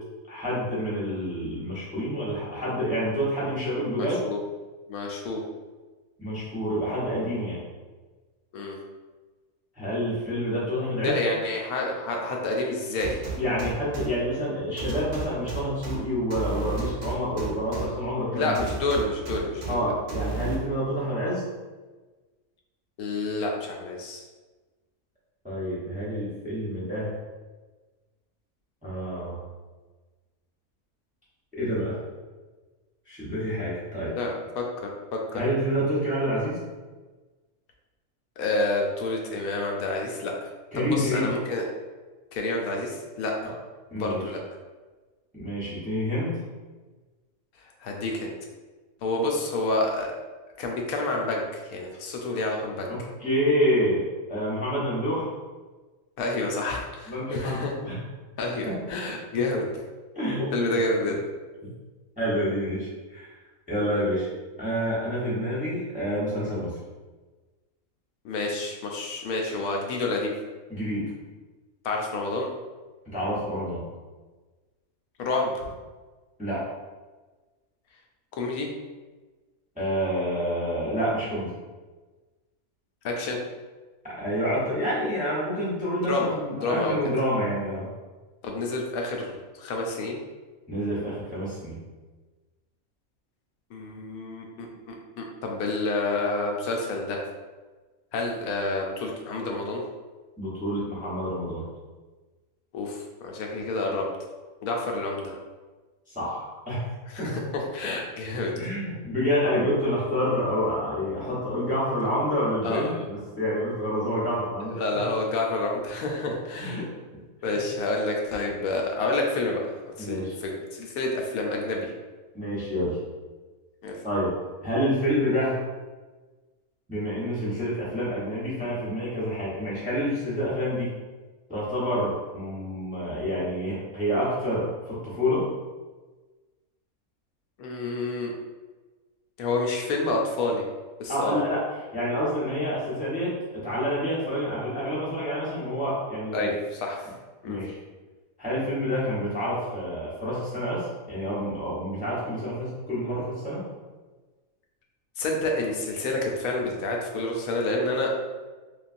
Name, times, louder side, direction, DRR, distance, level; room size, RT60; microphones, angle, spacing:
voice 1, 0.3-4.2 6.2-7.6 9.8-11.2 13.4-18.6 19.7-21.4 25.4-27.2 28.8-29.4 31.5-32.0 33.1-34.1 35.3-36.6 40.7-41.3 43.9-44.2 45.3-46.4 52.9-54.0 54.3-55.3 57.1-58.0 58.6-58.8 60.1-60.9 62.2-63.4 63.7-64.3 64.6-66.7 70.7-71.1 73.1-73.8 76.4-76.6 79.7-81.5 84.0-87.9 90.7-91.8 100.4-101.7 106.1-106.9 107.2-107.4 108.6-114.8 116.6-116.9 117.5-117.6 120.0-120.4 122.3-123.0 124.0-124.3 124.6-125.6 126.9-130.9 131.5-135.5 141.1-141.6 141.9-146.5 147.4-147.8 148.4-153.6, equal, 10° right, -9 dB, 0.6 m, -28 dB
voice 2, 4.0-4.4 4.9-5.4 8.5-8.8 11.0-13.2 18.3-19.8 23.0-24.2 33.9-34.6 35.1-35.4 38.4-40.5 40.7-41.6 42.3-43.5 44.0-44.4 47.8-48.3 49.0-50.1 50.6-52.9 56.2-57.7 58.4-59.7 60.5-61.2 68.2-70.3 71.8-72.5 75.2-75.5 78.3-78.7 83.0-83.4 86.1-87.0 88.4-90.2 93.7-97.2 98.1-99.8 102.7-104.1 104.6-105.3 107.1-108.5 112.6-113.1 114.7-116.8 117.4-121.9 123.8-124.0 137.6-138.3 139.4-140.6 141.0-141.4 146.3-147.1 147.4-147.6 155.2-158.2, left 2 dB, 85° left, 0 dB, 1.0 m, -29 dB
sound 1, 13.0-14.1 14.8-16.0 16.3-17.8 18.5-19.7 20.1-20.6, right 4 dB, 65° right, 0.4 m, -32 dB
3.2 x 2.4 x 2.5 m, 1.3 s
omnidirectional pair, 1.5 m